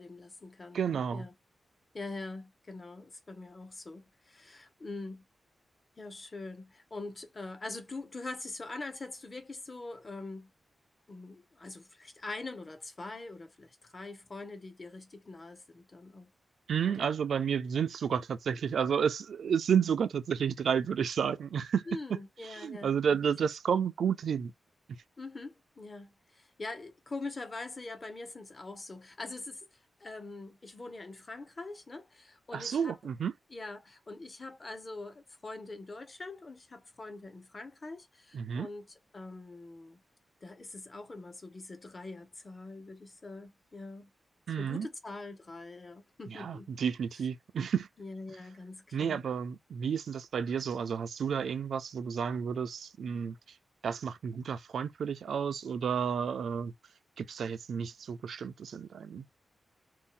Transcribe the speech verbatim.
leben lassen kann. Genau. Ja. Ja, ja, genau, ist bei mir auch so. Hm, ja, schön. Und, äh, also du du hörst dich so an, als hättest du wirklich so, ähm, hm, also vielleicht einen oder zwei oder vielleicht drei Freunde, die dir richtig nahe sind dann auch. Mhm, also bei mir sind's sogar tatsächlich also es es sind sogar tatsächlich drei, würde ich sagen. Hm, ja, ja. Also da da das kommt gut hin. Mhm, ja. Ja, äh, komischerweise, ja, bei mir sind's auch so. Also es ist ähm, ich wohne ja in Frankreich, ne, Ach und ich so, habe mhm. ja, und ich habe also Freunde in Deutschland und ich habe Freunde in Frankreich Mhm. und, ähm, da ist es auch immer so diese Dreierzahl, würde ich sagen. Ja, ist 'ne gute Mhm. Zahl drei, ja. Ja, definitiv. Ja, ja, ganz Ne, klar. aber wie ist 'n das bei dir so? Also, hast du da irgendwas, wo du sagen würdest, hm, das macht 'n guter Freund für dich aus oder, äh, gibt's da jetzt nichts so Bestimmtes in deinem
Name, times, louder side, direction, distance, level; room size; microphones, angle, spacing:
voice 1, 0.0-1.3 1.9-5.2 6.0-10.5 11.1-16.3 16.9-17.1 21.9-23.2 23.7-23.8 25.2-33.0 33.5-40.0 40.4-44.1 44.6-46.7 48.0-49.2, left 3 dB, 30° left, 0.5 m, -44 dB
voice 2, 0.7-1.2 16.7-21.8 22.5-24.5 32.5-33.3 38.3-38.7 44.5-44.9 46.3-47.9 48.9-53.4 53.8-56.7 57.2-59.2, right 7 dB, 90° right, 0.4 m, -31 dB
2.6 x 2.1 x 3.6 m
wide cardioid pair, 180°, 0 cm